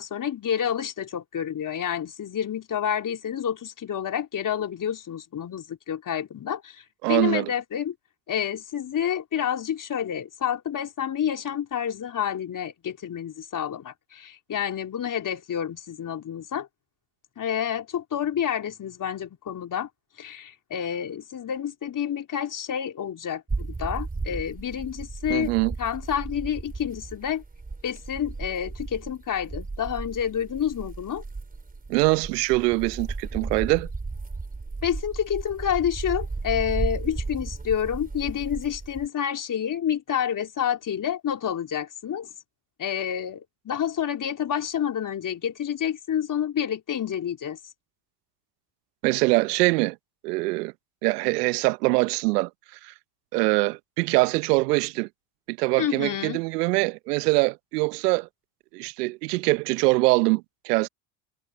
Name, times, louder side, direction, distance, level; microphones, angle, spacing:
voice 1, 0.0-7.9 8.3-16.7 17.4-19.9 20.2-25.5 25.8-27.4 27.8-31.2 34.8-42.3 42.8-47.6 55.8-56.4, left 9 dB, 40° left, 4.1 m, -29 dB
voice 2, 7.0-7.5 25.3-25.7 31.9-33.9 49.0-50.0 50.2-50.7 51.0-52.5 52.8-52.9 53.3-55.1 55.5-58.3 58.7-60.9, right 24 dB, 75° right, 1.0 m, -23 dB
sound 1, 23.5-39.1, right 3 dB, 20° right, 5.1 m, -34 dB
hypercardioid pair, 70°, 48 cm